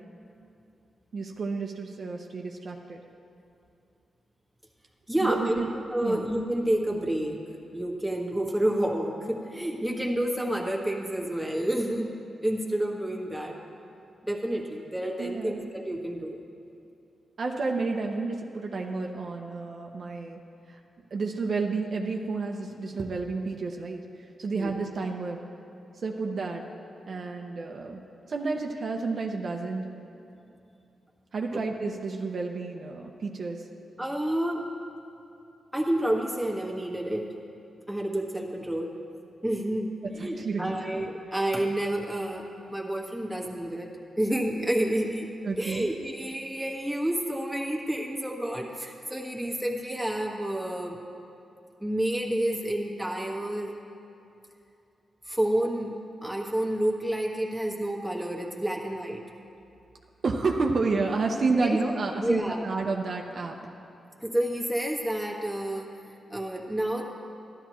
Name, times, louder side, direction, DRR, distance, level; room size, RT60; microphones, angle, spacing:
voice 1, 1.1-3.0 5.2-5.7 6.0-6.2 15.2-15.7 17.4-20.4 20.7-20.8 21.1-24.0 24.4-25.4 26.0-26.6 27.1-28.0 28.3-29.9 31.3-33.6 40.0-40.7 45.4-45.9 60.2-63.6, right 3 dB, 60° right, 2 dB, 0.7 m, -30 dB
voice 2, 5.1-5.6 5.9-7.4 7.7-12.2 12.4-13.6 14.2-16.4 24.5-24.7 31.5-31.6 34.0-34.6 35.7-37.3 37.9-38.9 39.4-43.9 44.2-45.3 45.6-51.0 51.8-53.8 55.3-59.2 61.5-61.8 62.2-62.7 64.2-67.0, right 1 dB, ahead, -2 dB, 1.5 m, -29 dB
13.0 x 11.5 x 3.1 m, 2.7 s
cardioid pair, 70°, 0 cm